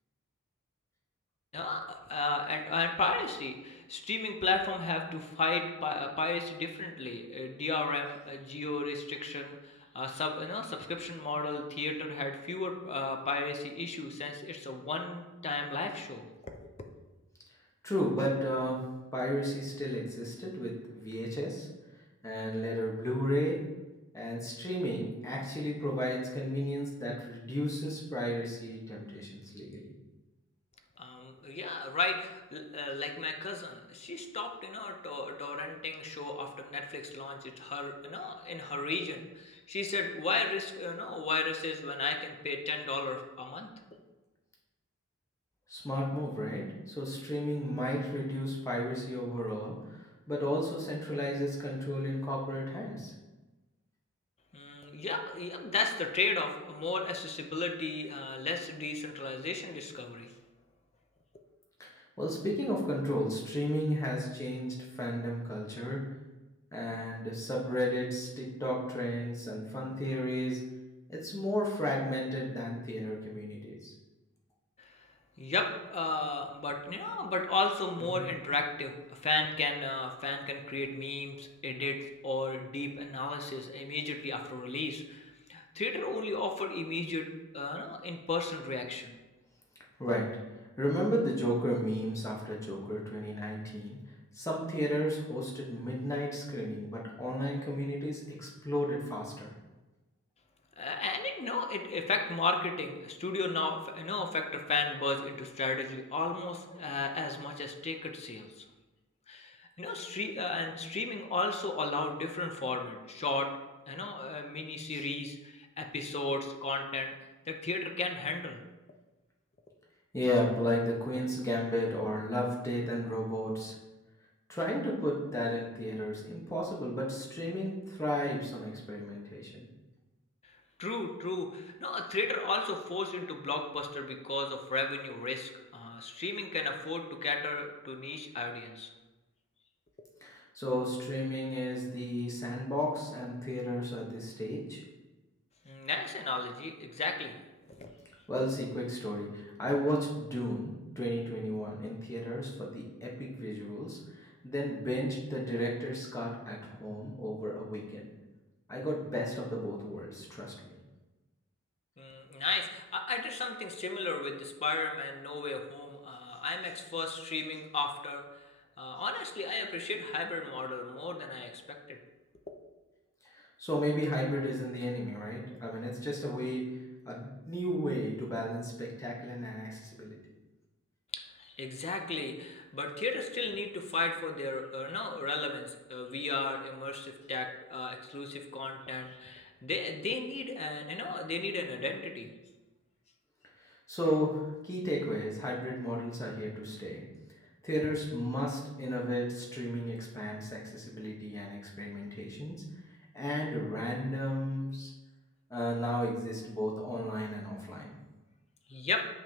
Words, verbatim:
Yeah, uh, and, and piracy. Streaming platform have to fight pi- uh, piracy differently. Uh, D R M, uh, geo restriction, uh, sub you know subscription model. Theater had fewer uh, piracy issues since it's a one-time live show. True, but uh, piracy still existed with V H S and later Blu ray, and streaming actually provides convenience that reduces piracy temptations legally. Um, yeah, right. L- uh, like my cousin, she stopped, you know, to- torrenting show after Netflix launched it her, you know, in her region. She said, "Why risk, you know, viruses when I can pay ten dollars a month?" Smart move, right? So, streaming might reduce piracy overall, but also centralizes control in corporate hands. Mm, yeah, yeah, that's the trade-off: more accessibility, uh, less decentralization, discovery. Well, speaking of control, streaming has changed fandom culture, and subreddits, TikTok trends, and fun theories. It's more fragmented than theater communities. Yep, uh, but you know, but also more interactive. A fan can uh, fan can create memes, edits, or deep analysis immediately after release. Theater only offer immediate, uh, no, in-person reaction. Right. Remember the Joker memes after Joker twenty nineteen? Some theaters hosted midnight screening, but online communities exploded faster. Uh, and it no, it affect marketing. Studio now f- you know factor fan buzz into strategy almost uh, as much as ticket sales. You know, stre- uh, and streaming also allow different format, short, you know, uh, mini series, episodes, content that theater can handle. Yep, like the Queen's Gambit or Love, Death and Robots. Trying to put that in theaters impossible, but streaming thrives on experimentation. True, true. No, a theater also forced into blockbuster because of revenue risk. Uh, streaming can afford to cater to niche audience. So streaming is the sandbox and theaters are the stage. Mm, nice analogy, exactly. Well, see, quick story. I watched Dune twenty twenty-one in theaters for the epic visuals, then binged the director's cut at home over a weekend. I got best of the both worlds, trust me. Mm, nice. I, I did something similar with the Spider-Man No Way Home. Uh, IMAX first streaming after. Uh, honestly, I appreciate hybrid model more than I expected. So maybe hybrid isn't the enemy, right? I mean, it's just a way, a new way to balance spectacle and accessibility. Exactly, but theaters still need to fight for their uh, no relevance. Uh, V R, immersive tech, uh, exclusive content. They they need an you know they need an identity. So, key takeaways hybrid models are here to stay. Theaters must innovate, streaming expands accessibility and experimentations, and randoms uh, now exist both online and offline. Yep,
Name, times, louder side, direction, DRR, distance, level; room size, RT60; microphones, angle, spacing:
voice 1, 1.5-16.5 31.0-43.7 54.5-60.3 74.9-75.0 75.4-87.3 87.5-89.2 100.8-108.6 109.3-113.5 113.9-117.1 117.5-118.6 130.8-138.9 145.7-147.4 147.7-147.9 162.0-168.3 168.8-172.0 181.4-192.3 208.7-209.0, left 3 dB, 30° left, 5 dB, 0.6 m, -34 dB
voice 2, 17.8-18.9 19.1-21.7 22.2-23.6 24.1-29.9 45.7-53.1 61.8-66.0 66.7-70.6 71.1-73.9 78.1-78.2 90.0-90.3 90.8-94.0 94.3-99.5 114.9-115.0 120.1-123.8 124.5-129.7 140.2-144.8 148.3-158.1 158.7-160.8 173.3-176.6 177.0-180.2 193.6-197.0 197.6-202.6 203.1-204.9 205.5-207.9, equal, 15° left, -2 dB, 1.1 m, -34 dB
9.0 x 5.2 x 2.9 m, 1.1 s
head